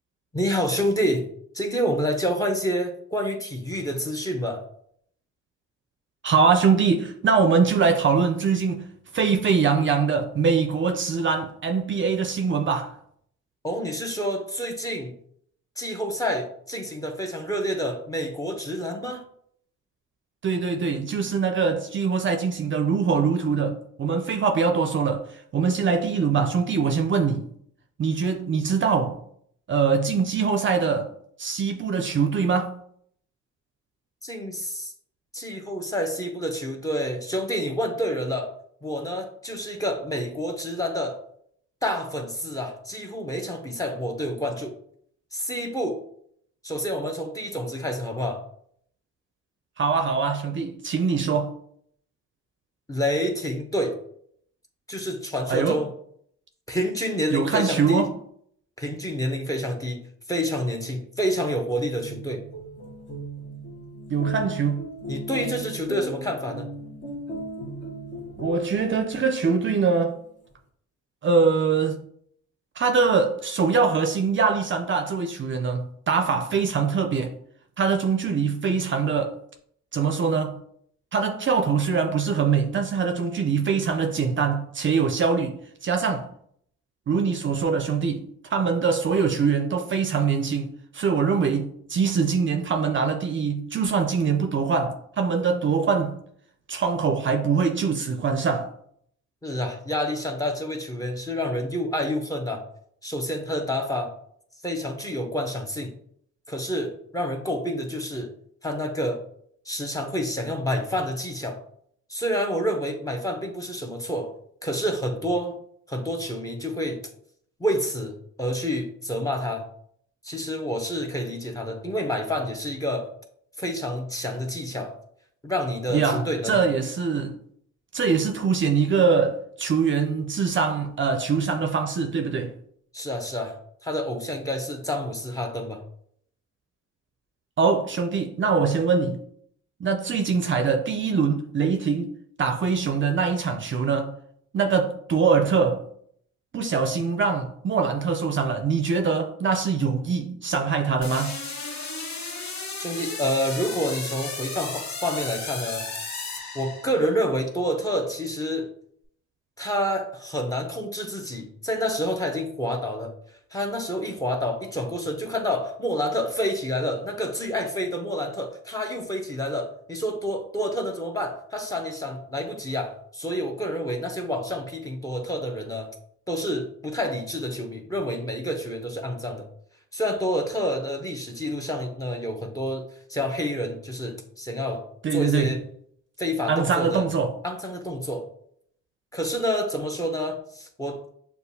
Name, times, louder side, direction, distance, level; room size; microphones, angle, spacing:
voice 1, 0.3-1.2 1.5-4.6 13.6-15.1 15.8-19.2 34.2-34.9 35.3-38.5 38.8-41.2 41.8-44.8 45.3-46.0 46.6-48.4 52.9-54.0 54.9-55.9 56.7-58.1 58.8-60.0 60.3-62.4 65.1-66.7 99.4-102.7 103.0-104.1 104.6-105.9 106.5-108.3 108.6-109.2 109.7-111.6 112.1-114.3 114.6-115.6 115.9-117.0 117.6-119.7 120.2-123.1 123.6-125.0 125.4-126.6 132.9-135.8 152.8-155.9 156.5-158.7 159.6-163.1 163.5-175.9 176.3-179.5 179.9-184.8 185.1-185.6 186.2-187.1 187.4-188.3 189.1-191.1, equal, 10° left, 0.7 m, -28 dB
voice 2, 6.2-8.9 9.1-12.9 20.4-25.2 25.5-27.5 28.0-29.2 29.7-31.1 31.4-32.8 49.8-51.5 55.5-55.8 57.3-58.2 64.1-64.9 68.4-70.2 71.2-72.0 72.8-77.3 77.8-79.4 79.9-80.6 81.1-86.3 87.1-96.2 96.7-98.7 125.9-127.3 127.9-132.5 137.6-139.2 139.8-142.1 142.4-144.1 144.5-145.8 146.5-151.4 185.0-185.5 186.5-187.3, right 5 dB, 40° right, 0.5 m, -23 dB
sound 1, 61.8-69.5, right 2 dB, 40° left, 1.0 m, -37 dB
sound 2, 151.0-157.2, left 3 dB, 65° left, 1.1 m, -34 dB
6.7 x 2.3 x 2.7 m
cardioid pair, 90°, 30 cm